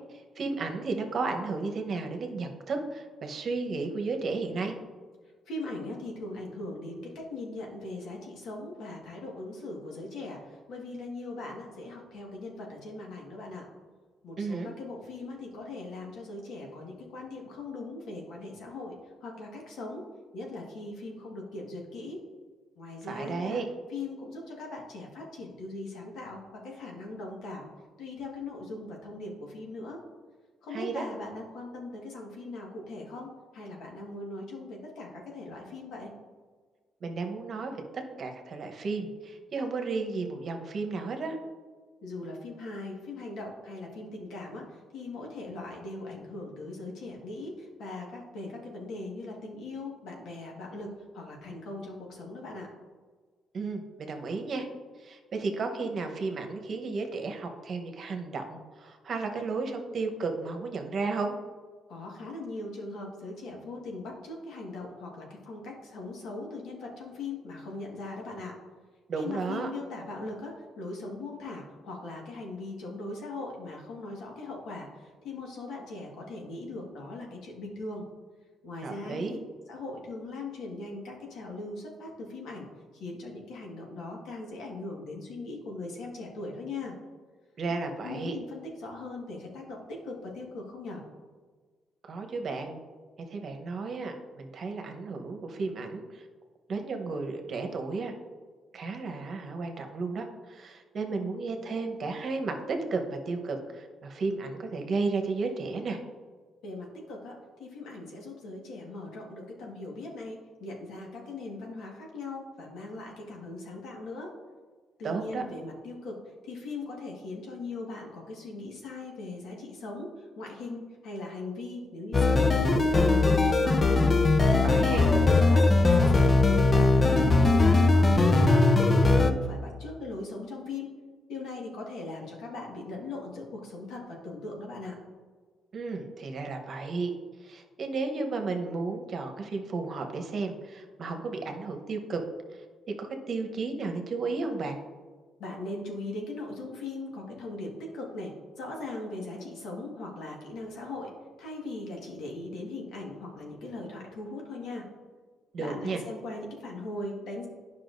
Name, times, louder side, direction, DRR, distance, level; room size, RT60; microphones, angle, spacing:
voice 1, 0.4-4.7 14.4-14.7 23.0-23.7 30.7-31.0 37.0-41.4 51.5-51.6 53.5-54.7 55.0-61.3 69.1-69.7 78.8-79.4 87.6-88.4 92.0-92.8 93.3-96.2 96.7-98.1 98.7-106.0 115.0-115.4 124.6-125.0 135.7-137.1 137.4-142.2 142.5-142.6 143.0-144.8 155.5-156.0, right 3 dB, 55° right, 4 dB, 1.0 m, -33 dB
voice 2, 5.4-13.7 14.2-20.0 20.3-22.2 22.8-23.6 23.9-27.7 28.0-30.0 30.6-36.1 42.0-52.7 61.9-68.5 69.2-78.1 78.6-79.4 79.7-82.7 82.9-86.9 88.0-91.0 106.6-114.3 115.0-123.8 124.4-130.9 131.3-135.0 145.4-151.1 151.4-154.9 155.6-157.5, left 2 dB, 80° left, -1 dB, 1.6 m, -40 dB
sound 1, 122.1-129.3, left 3 dB, 30° left, 0.5 m, -20 dB
10.0 x 5.6 x 2.6 m, 1.5 s
cardioid pair, 90°, 0 cm